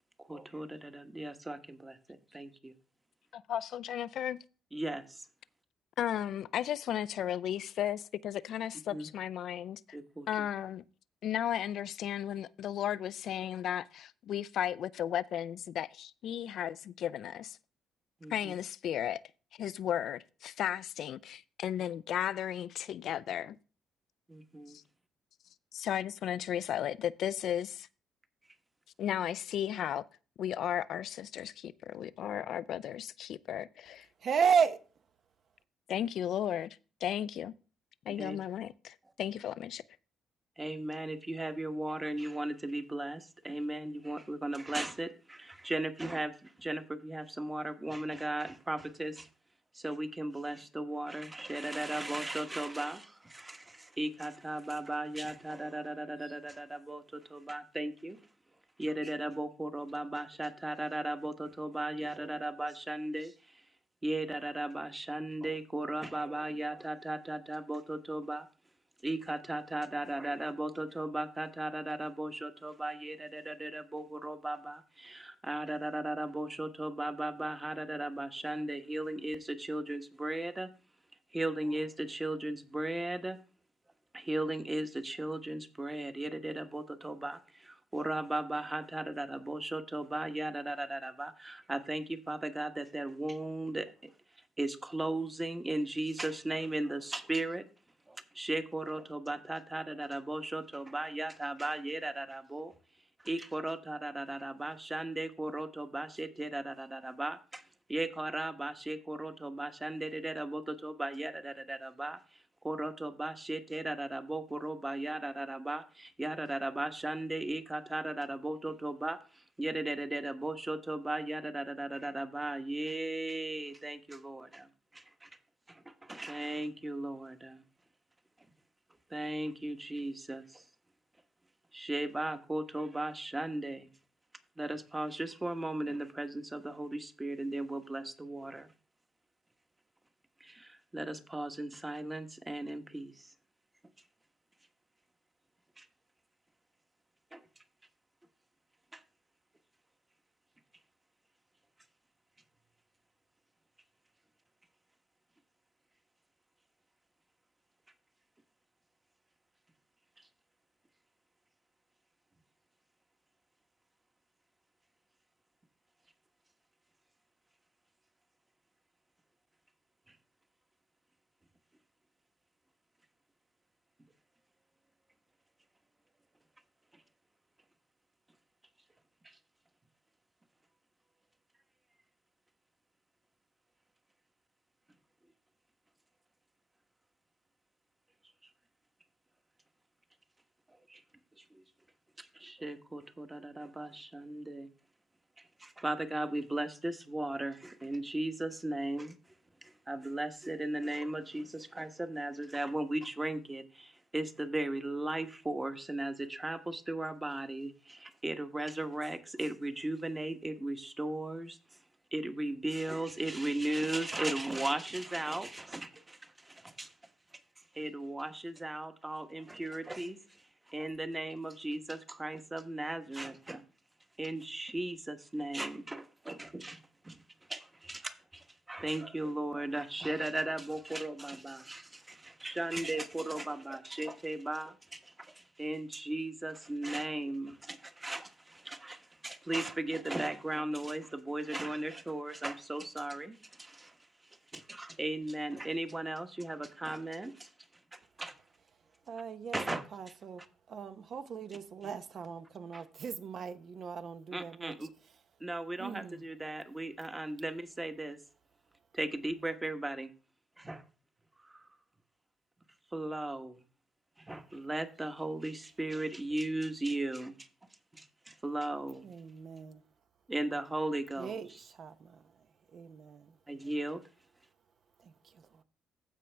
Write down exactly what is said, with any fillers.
Yeah, so I can bless it. Thank you. Apostle Jennifer? Yes. Um, I just wanted to release this because it kind of slipped mm-hmm. my mind. Um, now I understand when the Lord was saying that we fight with the weapons that He has given us, mm-hmm. praying in the Spirit, His Word, fasting, and then gathering together. Mm-hmm. So I just wanted to re-highlight that this is, now I see how we are our sister's keeper. We are our brother's keeper. Hey! Thank you, Lord. Thank you. I yield my mic. Thank you for letting me share. Amen. If you have your water and you want it to be blessed, amen. You want we're going to bless it. Jennifer, if you have Jennifer, if you have some water, woman of God, prophetess, so we can bless the water. Thank you. Ye da da da ba shande kora baba ya ta ta ta ta bototoba ikata ta da da da da bototoba kata da da da boshotoba ye da da da da bohoro baba ah da da da da boshotoba baba ha da da da ba shande. Healing is the children's bread. Healing is the children's bread. Healing is the children's bread. Ye da da da bototoba. I thank you, Father God, that that wound is closing in Jesus' name in the spirit. Koroto ba shete da da da bo koro ba ya da da da ba ya da da da ba shande e kata da da da bo to to ba ya da da da da bo shoto ba ya da da da da da da ba. Yay! Thank you, Lord. Thank you, Lord. Thank you, Jesus. Sheba koto ba shande. Let us pause just for a moment in the presence of the Holy Spirit, and then we'll bless the water. Let us pause in silence and in peace. Father God, we bless this water in Jesus' name. I bless it in the name of Jesus Christ of Nazareth, that when we drink it, it's the very life force, and as it travels through our body, it resurrects, it rejuvenates, it restores, it rebuilds, it renews, it washes out. It washes out all impurities in the name of Jesus Christ of Nazareth. In Jesus' name. Thank you, Lord. Shedadada bokoro baba. Shande koro baba. Sheteba. In Jesus' name. Please forgive the background noise. The boys are doing their chores. I'm so sorry. Amen. Anyone else? You have a comment? Uh, yes, Apostle. Um, hopefully this is the last time I'm coming off this mic. You know I don't do that much. No, we don't have to do that. We uh, uh, let me say this. Take a deep breath, everybody. Flow. Let the Holy Spirit use you. Flow. Amen. In the Holy Ghost. Amen. I yield. Thank you, Lord.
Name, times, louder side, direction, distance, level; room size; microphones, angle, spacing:
voice 1, 0.2-2.0 2.3-2.7 4.7-5.3 8.9-9.1 9.9-10.5 18.2-18.5 24.3-24.8 38.1-38.4 40.6-49.3 49.7-58.2 58.8-63.6 64.0-68.5 69.0-80.7 81.3-83.4 84.1-94.1 94.6-97.6 98.1-102.7 103.2-107.6 107.9-125.3 125.7-127.6 129.1-130.6 131.7-133.9 134.6-138.7 140.4-143.3 145.8-145.9 147.3-147.4 148.9-149.0 170.1-170.2 176.9-177.0 179.2-179.4 190.9-191.0 191.4-191.6 192.2-194.7 195.4-199.2 199.6-211.6 212.1-216.9 217.7-223.6 224.2-227.2 227.5-244.0 244.2-247.5 247.9-248.3 249.5-249.8 251.8-251.9 252.7-252.8 254.3-254.9 255.4-258.2 258.9-260.1 260.6-260.8 261.4-261.7 262.9-263.6 264.2-267.5 267.9-269.0 270.3-271.6 273.5-274.0, right 1 dB, 15° right, 1.1 m, -37 dB
voice 2, 3.3-4.4 6.0-10.0 10.3-10.8 11.2-17.6 18.3-19.2 19.6-23.6 24.7-24.8 25.7-27.9 29.0-30.0 30.4-34.1 35.9-37.5 38.1-39.8, left 10 dB, 75° left, 0.4 m, -35 dB
voice 3, 34.2-34.8 249.1-249.6 249.9-250.4 250.7-254.7 255.8-256.2 269.0-269.8 271.2-272.3 272.7-273.3 275.0-275.6, right 6 dB, 55° right, 0.8 m, -35 dB
15.0 x 5.2 x 3.4 m
cardioid pair, 90°, 0 cm